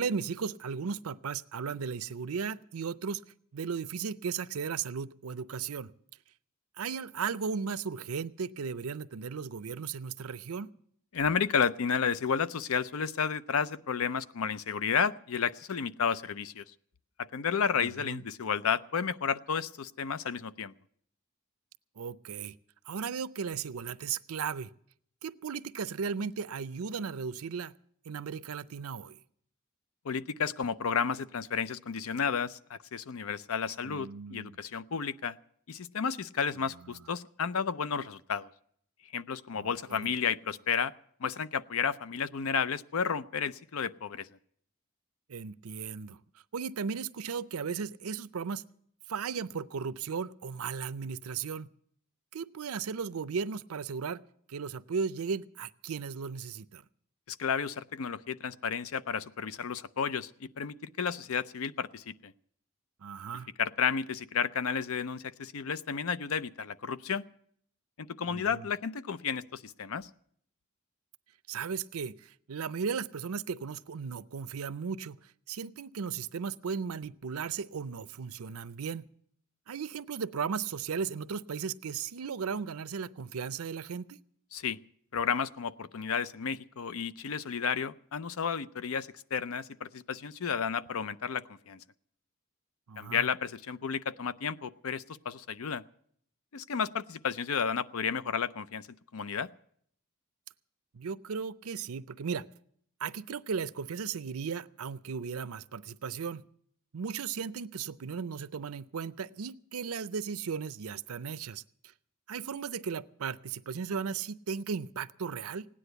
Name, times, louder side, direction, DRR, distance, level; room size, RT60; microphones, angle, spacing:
voice 1, 0.0-3.2 3.5-5.9 6.8-10.7 17.8-18.2 22.0-22.6 22.9-24.7 25.2-27.7 28.1-29.2 33.8-34.6 39.5-40.1 45.3-46.2 46.5-48.6 49.1-51.7 52.3-54.2 54.5-56.8 63.0-63.5 68.3-68.6 71.5-75.2 75.5-79.1 79.7-84.2 92.9-93.3 100.9-102.5 103.0-106.4 106.9-111.6 112.3-115.7, right 6 dB, 80° right, 16 dB, 0.5 m, -36 dB
voice 2, 11.1-16.6 17.2-20.7 30.0-35.4 35.7-38.5 39.0-40.9 41.2-44.3 57.3-62.3 63.6-67.2 68.0-70.1 84.5-84.8 85.1-91.8 93.0-95.8 96.5-98.9 99.1-99.5, left 6 dB, 70° left, 16 dB, 0.5 m, -32 dB
17.0 x 10.0 x 8.0 m, 0.66 s
head